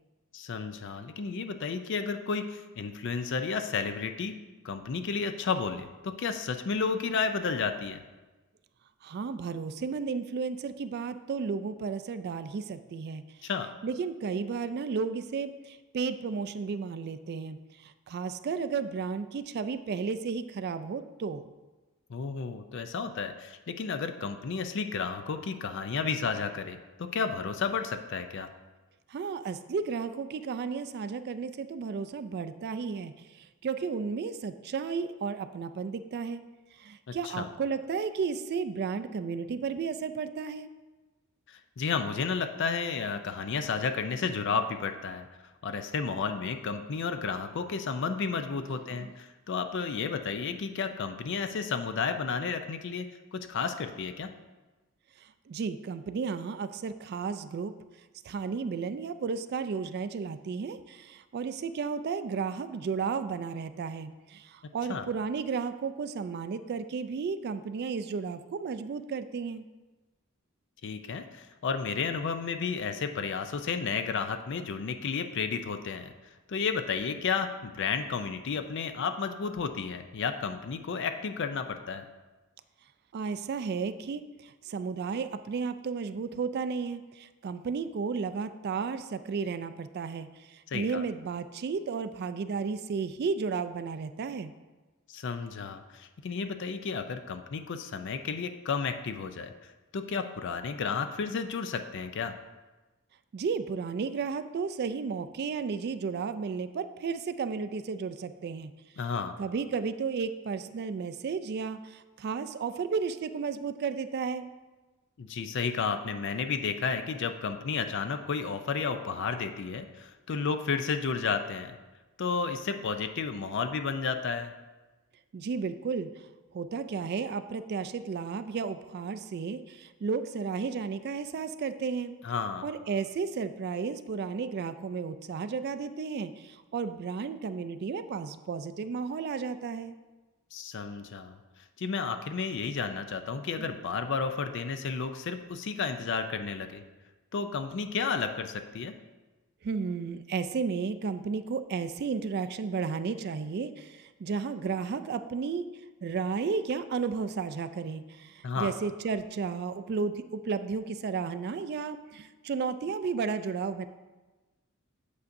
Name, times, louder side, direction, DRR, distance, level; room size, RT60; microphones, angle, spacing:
voice 1, 0.3-4.3 4.6-8.0 13.4-13.7 22.1-28.5 37.1-37.5 41.5-45.3 45.6-53.1 53.3-54.3 64.9-65.1 70.8-76.1 76.5-82.1 90.7-91.0 95.1-102.4 109.0-109.3 115.2-121.8 122.2-124.5 132.2-132.7 140.5-141.4 141.8-146.8 147.3-148.9 158.4-158.7, left 5 dB, 60° left, 8 dB, 0.4 m, -32 dB
voice 2, 9.0-13.5 13.8-21.4 29.1-36.4 36.8-40.7 48.9-49.1 55.2-57.7 58.2-69.6 83.1-94.5 103.3-108.7 109.4-114.5 125.3-126.2 126.5-132.2 132.6-140.0 143.6-143.7 149.6-155.7 156.0-163.9, right 5 dB, 50° right, 12 dB, 0.3 m, -33 dB
8.3 x 7.8 x 2.6 m, 1.2 s
head